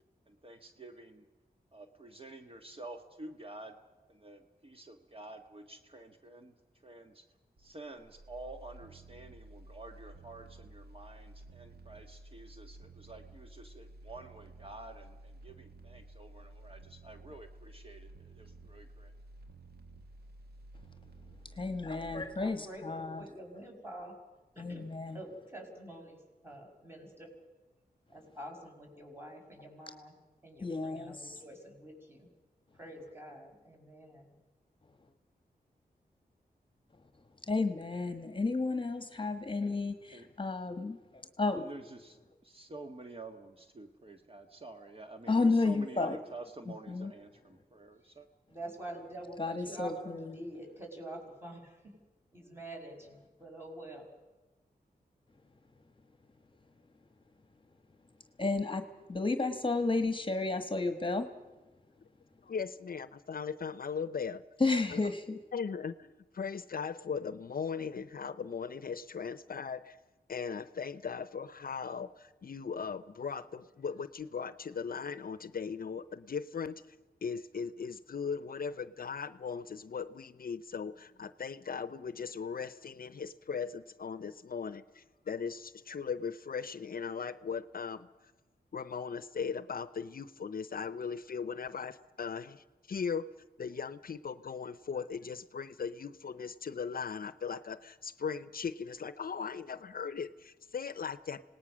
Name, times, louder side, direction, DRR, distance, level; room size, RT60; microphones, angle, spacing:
voice 1, 0.3-1.3 1.7-3.8 4.1-6.5 6.8-7.2 7.6-19.1 40.1-40.3 41.6-48.3, right 2 dB, 35° right, 5 dB, 1.6 m, -49 dB
sound 1, 7.6-23.6 24.0-24.1, right 2 dB, 75° right, 1.7 m, -53 dB
voice 2, 21.5-23.2 24.6-25.2 30.6-31.4 37.4-41.7 45.3-46.2 46.7-47.1 49.4-50.3 58.4-61.3 64.6-65.4, left 3 dB, 30° left, 8 dB, 1.4 m, -32 dB
voice 3, 22.4-24.1 24.6-24.9 25.1-26.2 26.4-27.3 28.1-30.1 30.4-32.3 32.8-34.3 48.5-52.0 52.3-54.1, right 1 dB, 15° right, 1 dB, 5.9 m, -47 dB
voice 4, 62.4-64.4 64.9-65.0 65.5-66.1 66.3-70.0 70.3-77.0 77.2-88.1 88.7-93.3 93.6-101.5, left 6 dB, 65° left, 14 dB, 0.7 m, -38 dB
26.5 x 19.0 x 6.3 m, 1.2 s
cardioid pair, 65°, 16 cm